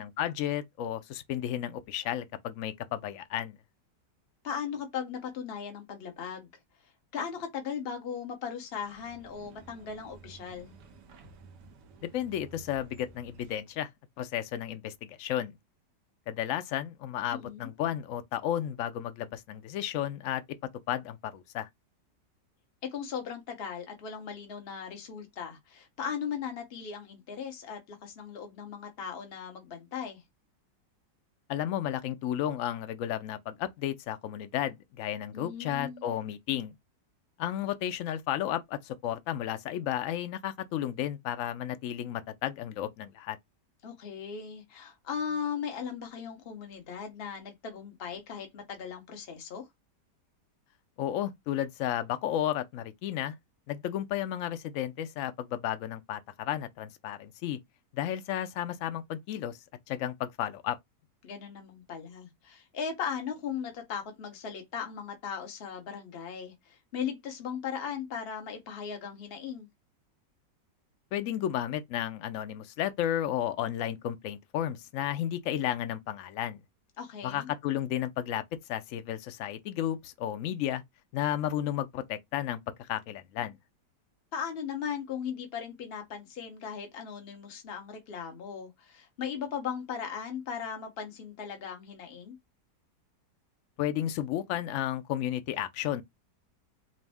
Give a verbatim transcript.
ng budget o suspindihin ng opisyal kapag may kapabayaan. Paano kapag napatunayan ang paglabag? Gaano katagal bago maparusahan o matanggal ang opisyal? Depende ito sa bigat ng ebidensya at proseso ng investigasyon. Kadalasan, umaabot ng Mm. buwan o taon bago maglabas ng desisyon at ipatupad ang parusa. Eh kung sobrang tagal at walang malinaw na resulta, paano mananatili ang interes at lakas ng loob ng mga tao na magbantay? Alam mo, malaking tulong ang regular na pag-update sa komunidad gaya ng group chat Hmm. o meeting. Ang rotational follow-up at suporta mula sa iba ay nakakatulong din para manatiling matatag ang loob ng lahat. Okay. Ah, may alam ba kayong komunidad na nagtagumpay kahit matagal ang proseso? Oo, tulad sa Bacoor at Marikina, nagtagumpay ang mga residente sa pagbabago ng patakaran at transparency dahil sa sama-samang pagkilos at tiyagang pag-follow up. Gano'n naman pala. Eh, paano kung natatakot magsalita ang mga tao sa barangay? May ligtas bang paraan para maipahayag ang hinaing? Pwedeng gumamit ng anonymous letter o online complaint forms na hindi kailangan ng pangalan. Okay. Makakatulong din ang paglapit sa civil society groups o media na marunong magprotekta ng pagkakakilanlan. Paano naman kung hindi pa rin pinapansin kahit anonymous na ang reklamo? May iba pa bang paraan para mapansin talaga ang hinaing? Pwedeng subukan ang community action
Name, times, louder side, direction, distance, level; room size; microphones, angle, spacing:
voice 1, 0.0-3.6 12.1-13.9 14.2-15.5 16.3-20.4 20.9-21.7 31.5-36.7 37.4-43.4 51.0-53.3 53.7-57.6 57.9-59.6 59.9-60.8 71.1-76.6 77.2-78.4 78.7-80.8 81.1-83.6 93.8-96.0, left 11 dB, 80° left, 0.7 m, -33 dB
voice 2, 4.4-6.5 7.1-10.7 17.3-17.7 22.8-30.2 35.3-36.2 43.8-49.7 61.2-69.7 77.0-77.5 84.3-92.3, left 7 dB, 40° left, 1.0 m, -38 dB
sound 1, 8.7-13.8, right 3 dB, 70° right, 1.3 m, -53 dB
5.1 x 2.0 x 3.5 m
omnidirectional pair, 1.9 m